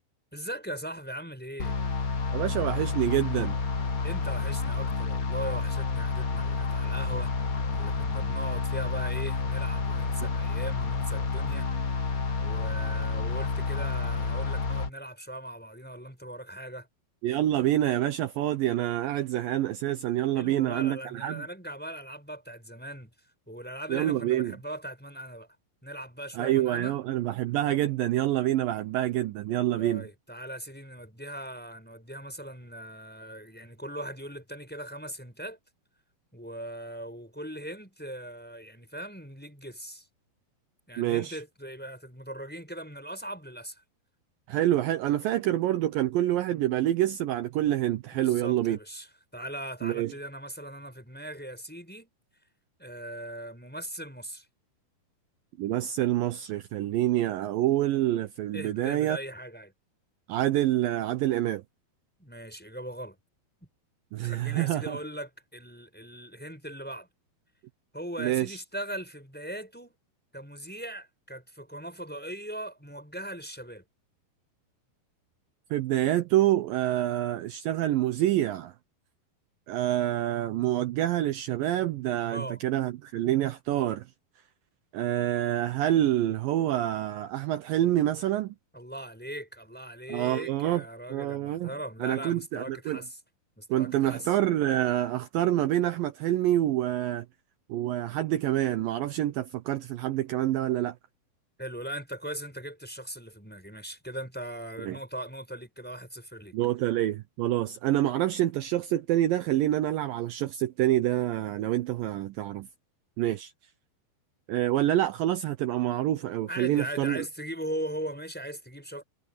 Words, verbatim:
ازيك يا صاحبي؟ عامل ايه؟ يا باشا وحشني جدا. انت وحشنا اكتر والله، وحشتنا قعدتنا اللي كانت على القهوة، اللي كنا بنقعد فيها بقى ايه، نلعب وننسى الايام وننسى الدنيا و... وقلت كده اقول لك نقعد نلعب شوية مع بعضينا، ولا انت وراك حاجة؟ يلا بينا يا باشا، فاضي انا قاعد زهقان اساسا. يلا حلو بينا، بقى. لا عندك لا ن- العاب؟ نرجع بقى الالعاب بقى بتاعت زمان، والالعاب اللي احنا يلا كنا بينا. بنحبها بتاعت من انا بقى. نلعب بقى شوية من ايوه انا. يا انا بحبها جدا، يلا بينا، بحبها جدا، يلا بينا. طيب تعالى يا سيدي نوديها نوديها مثلا، آه، يعني كل واحد يقول للتاني كده خمس هنتات و... وكل هنت آه، يعني فاهم ليك جس. يعني هنت ماشي. يبقى مدرجين كده من الأصعب للأسهل. حلو حلو، انا فاكر برضو كان كل واحد بيبقى ليه جس بعد كل هنت. حلو، يلا بالظبط يا بينا. باشا. تعالى تعالى ابتدي. ماشي. أنا مثلا أنا في دماغي يا سيدي آه، ممثل مصري. ممثل مصري، خليني اقول في اهبد اهبد البداية. أي حاجة عادي. عادل عادل امام. ماشي، إجابة غلط. خليني يا سيدي أقول لك ال... الهنت اللي بعده. هو يا سيدي ماشي. اشتغل في بداياته كمذيع، كانت في قناة فضائية موجهة للشباب. في بداياته آه اشتغل مذيع، آه موجهة للشباب. ده انت اه. كده هتخليني احتار. آه هل هو احمد حلمي مثلا؟ الله عليك، الله اه عليك يا راجل يا اه محترم. لا انا لا، كنت انا مستواك كنت اتحسن. مستواك كنت اتحسن. محتار، آه اختار ما بين احمد حلمي و وحد كمان. معرفش انت فكرت في الحد كمان ده ولا لا. حلو. لا انت كويس، انت جبت الشخص اللي في دماغي. ماشي كده انت. ماشي. نقطة نقطة ليك كده، واحد صفر ليك. نقطة ليا خلاص. انا معرفش انت الشخص التاني ده، خلينا انا العب على الشخص التاني ده لو انت تعرف. ماشي. آه، ولا لا، خلاص هتبقى معروفة أوي، خليني عادي عادي، اختار. عايز تجيبه هو هو ماشي، عايز تجيب شخص.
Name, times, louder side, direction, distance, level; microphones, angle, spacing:
voice 1, 0.3-1.8 4.0-7.3 7.7-11.7 12.4-16.9 20.3-23.1 23.5-25.5 25.8-27.0 29.8-35.6 36.3-40.1 40.9-43.8 48.1-52.1 52.8-54.4 58.5-59.7 62.2-63.2 64.2-67.1 67.9-69.9 70.3-73.8 82.3-82.6 88.7-93.2 93.6-94.3 101.6-106.5 116.5-119.0, right 1 dB, ahead, 5.0 m, -39 dB
sound 1, 1.6-14.9, left 4 dB, 80° left, 0.7 m, -29 dB
voice 2, 2.3-3.5 17.2-21.5 23.9-24.6 26.3-30.0 41.0-41.4 44.5-48.8 49.8-50.1 55.6-59.2 60.3-61.6 64.1-65.0 68.2-68.6 75.7-78.7 79.7-84.1 84.9-88.6 90.1-90.8 91.1-91.7 92.0-93.0 93.7-97.3 97.7-101.0 104.8-105.0 106.5-112.7 113.2-113.5 114.5-117.3, right 13 dB, 75° right, 2.4 m, -27 dB
omnidirectional pair, 4.4 m